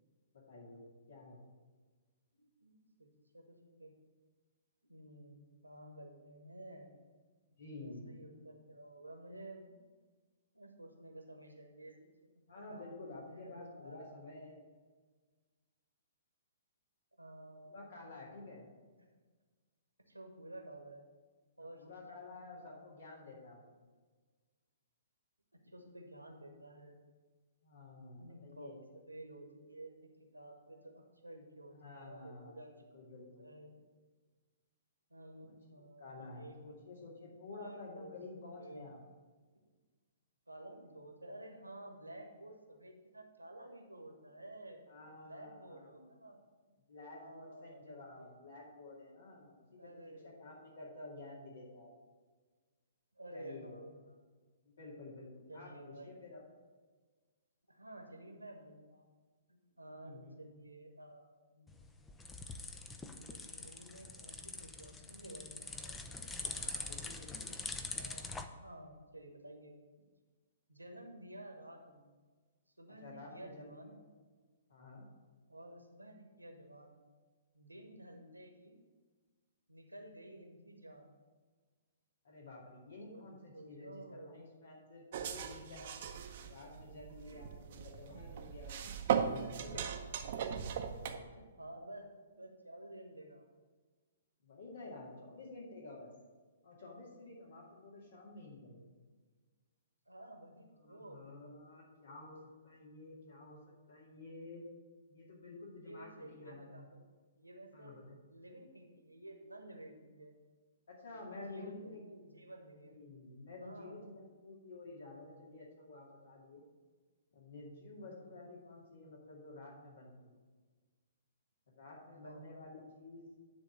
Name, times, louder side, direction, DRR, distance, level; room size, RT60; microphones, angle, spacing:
voice 1, 0.3-0.8 1.1-1.5 7.6-8.1 12.5-14.6 17.6-18.6 21.6-23.8 27.6-28.8 31.7-32.6 32.9-33.5 35.4-35.5 36.0-39.0 44.9-46.2 46.9-50.1 50.4-51.9 53.3-53.8 54.6-56.4 60.0-60.3 66.6-67.5 73.0-74.0 74.7-75.0 82.2-85.9 86.4-89.9 90.9-91.4 94.4-96.1 96.6-98.9 100.8-102.4 102.6-104.6 105.1-106.8 107.7-108.2 110.9-112.1 112.8-116.6 117.3-120.4 121.7-123.3, left 2 dB, 60° left, -2 dB, 2.3 m, -51 dB
voice 2, 2.3-3.9 4.8-6.9 7.8-9.8 10.5-11.9 12.7-14.1 17.2-17.9 20.1-21.0 21.6-21.8 22.7-22.9 23.2-23.4 25.5-26.9 28.2-28.7 29.1-32.7 33.1-33.7 35.1-36.8 37.5-38.1 38.6-38.8 40.5-44.8 45.2-46.4 47.1-48.3 49.8-50.5 50.7-51.0 53.1-54.2 55.5-56.1 57.7-59.1 59.5-61.7 63.1-67.1 67.9-68.3 68.6-70.0 70.7-72.1 72.8-73.9 75.5-77.0 77.5-78.8 79.7-81.2 83.1-83.2 83.5-84.4 87.2-87.5 91.2-93.4 98.0-98.1 100.1-101.2 105.8-107.0 107.4-108.0 108.3-110.3 111.3-112.9 113.6-114.1 118.0-118.4 122.2-122.7, right 1 dB, 90° right, 3 dB, 1.3 m, -53 dB
sound 1, 61.7-68.4, left 3 dB, 10° left, 0.5 m, -44 dB
sound 2, 85.1-91.2, right 8 dB, 45° right, 0.7 m, -38 dB
10.0 x 3.5 x 6.8 m, 1.4 s
figure-of-eight pair, 120°, 0 cm